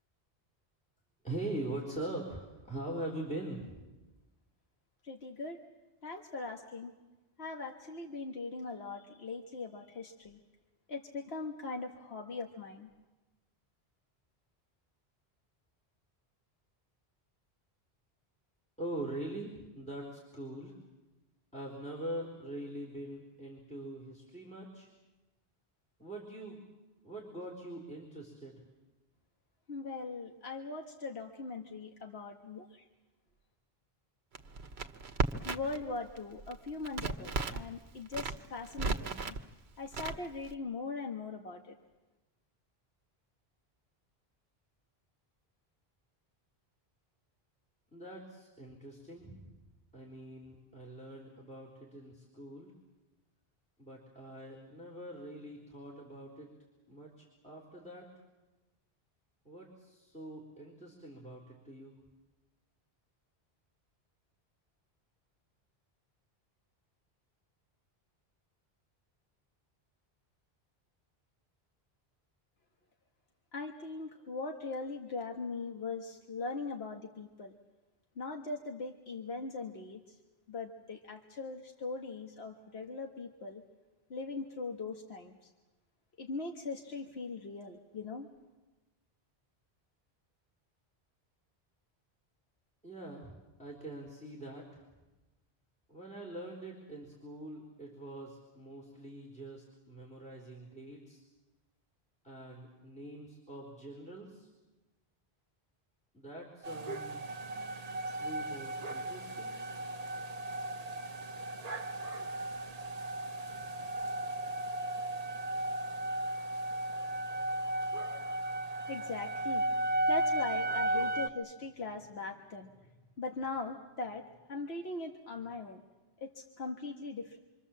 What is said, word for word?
Hey, what's up? How have you been? Pretty good. Thanks for asking. I've actually been reading a lot lately about history. It's become kind of hobby of mine. Oh, really? That's cool. I've never really been into history much. What you what got you interested? Well, I watched a documentary about World, World War two a few months ago and it just fascinated me. I started reading more and more about it. That's interesting. I mean, I learned about it in school, but I never really thought about it much after that. What's so interesting about it to you? I think what really grabbed me was learning about the people, not just the big events and dates, but the actual stories of regular people living through those times. It makes history feel real, you know? Yeah, I can see that. When I learned it in school, it was mostly just memorizing dates and names of generals. That sounds way more interesting. Exactly. That's why I hated history class back then. But now that I'm reading it on my own, it's completely different.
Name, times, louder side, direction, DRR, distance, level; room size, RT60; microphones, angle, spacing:
voice 1, 1.2-3.8 18.8-20.8 21.5-24.9 26.0-26.6 27.0-28.6 47.9-49.6 49.9-52.7 53.8-56.5 56.9-58.1 59.4-61.9 92.8-94.8 95.9-101.2 102.2-104.5 106.1-107.4 108.2-109.5, right 1 dB, 5° left, -2 dB, 4.0 m, -43 dB
voice 2, 5.0-5.6 6.0-6.9 7.4-10.4 10.9-12.9 29.7-32.9 35.4-39.4 39.8-41.7 73.5-77.5 78.2-80.2 80.5-83.6 84.1-85.5 86.2-88.3 118.9-119.6 120.1-122.7 123.2-125.8 126.2-127.4, left 3 dB, 75° left, 1 dB, 1.7 m, -40 dB
Crackle, 34.3-35.8 36.1-37.7 38.1-39.4 39.9-40.5, right 4 dB, 80° right, 1.3 m, -35 dB
sound 1, 106.6-121.3, right 1 dB, 40° right, 1.0 m, -35 dB
26.5 x 25.5 x 7.4 m, 1.1 s
omnidirectional pair, 1.1 m